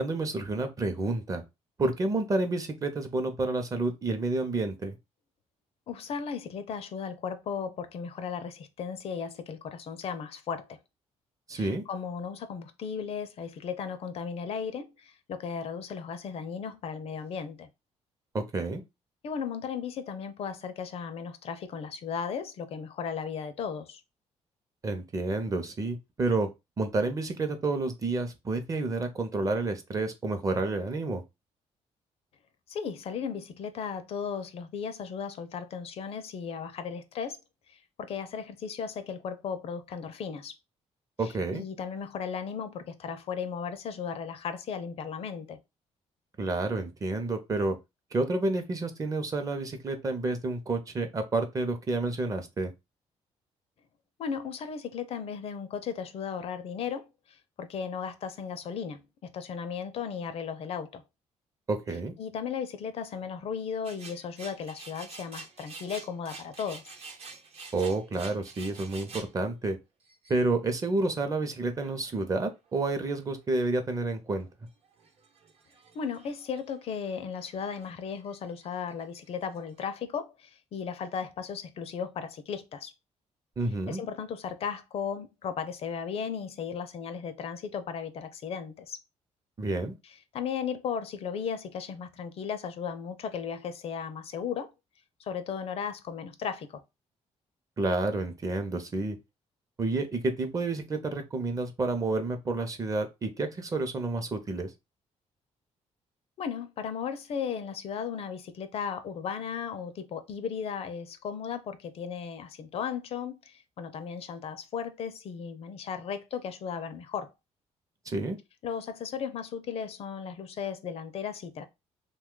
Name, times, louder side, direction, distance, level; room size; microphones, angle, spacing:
voice 1, 0.0-1.4 1.8-5.0 11.5-11.8 18.3-18.8 24.8-26.5 26.8-31.2 41.2-41.6 46.4-47.8 48.1-52.7 61.7-62.1 67.7-69.8 70.3-74.5 83.6-84.0 89.6-90.0 97.8-99.2 99.8-104.7 118.1-118.4, right 2 dB, 30° right, 0.6 m, -29 dB
voice 2, 5.9-10.8 11.6-17.7 19.2-24.0 32.7-37.4 37.7-40.5 41.2-45.6 54.2-61.0 62.2-66.8 75.9-82.9 83.9-89.0 90.3-94.7 95.2-96.8 106.4-117.3 118.6-121.7, left 6 dB, 55° left, 0.5 m, -36 dB
sound 1, 63.8-69.3 70.0-70.3 71.7-72.4 72.7-73.2 73.7-73.8 74.1-74.2 74.8-77.9 78.1-79.8, right 4 dB, 55° right, 0.8 m, -48 dB
2.8 x 2.3 x 3.7 m
cardioid pair, 130°, 12 cm